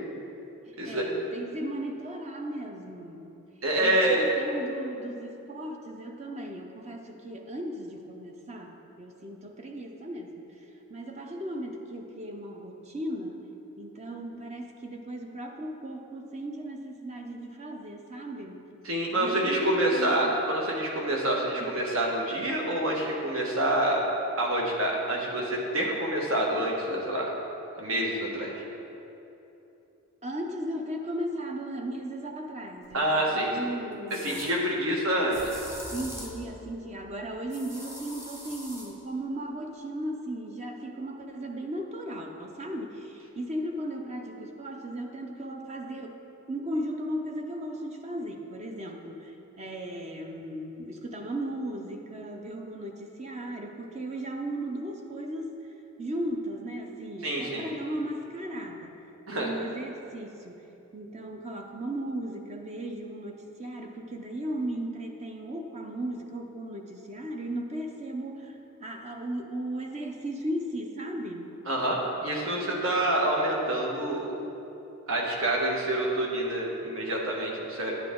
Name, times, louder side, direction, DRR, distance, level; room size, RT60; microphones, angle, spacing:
voice 1, 0.8-3.3 3.8-13.4 13.8-18.7 19.1-20.3 21.6-21.7 30.2-34.5 35.9-46.2 46.5-55.6 56.0-58.9 59.3-60.6 60.9-71.6, right 1 dB, 30° right, 3 dB, 0.6 m, -36 dB
voice 2, 3.6-4.3 18.8-24.0 24.4-27.3 27.8-28.5 32.9-33.7 34.1-35.5 57.2-57.6 59.3-59.5 71.7-74.3 75.1-77.9, right 1 dB, 70° right, -2 dB, 1.5 m, -27 dB
sound 1, 32.9-33.0 34.1-34.5 35.3-36.4 37.5-38.9, equal, 10° right, 1.0 m, -42 dB
10.5 x 8.1 x 3.7 m, 2.9 s
head